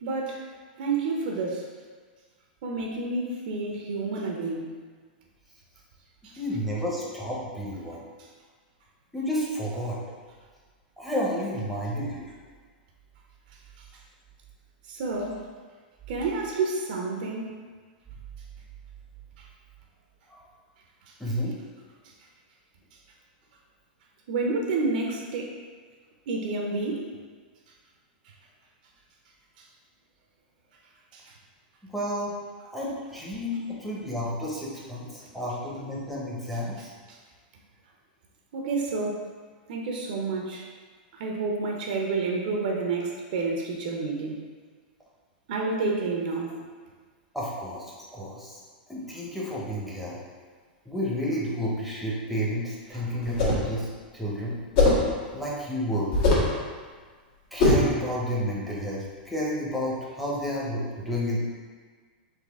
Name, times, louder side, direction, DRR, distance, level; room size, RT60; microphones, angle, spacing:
voice 1, 0.0-0.4 0.8-1.7 2.6-4.7 6.2-6.3 14.9-15.4 16.1-17.5 19.4-19.5 24.3-25.5 26.3-27.1 31.1-31.3 37.1-37.2 38.5-39.3 39.7-40.7 41.1-44.4 45.5-46.5 52.9-53.3, right 3 dB, 60° right, 0 dB, 0.6 m, -29 dB
voice 2, 6.4-8.0 9.1-10.0 11.0-12.3 20.4-20.5 21.2-21.5 31.9-32.4 32.7-36.9 47.3-48.6 48.9-50.2 50.8-53.9 54.1-54.6 55.3-56.2 57.5-61.5, equal, ahead, -6 dB, 0.9 m, -31 dB
sound 1, 53.2-53.7 54.8-55.1 56.1-56.5 57.6-57.9, left 2 dB, 55° left, 1.4 m, -20 dB
4.1 x 2.7 x 3.6 m, 1.5 s
hypercardioid pair, 135°, 5 cm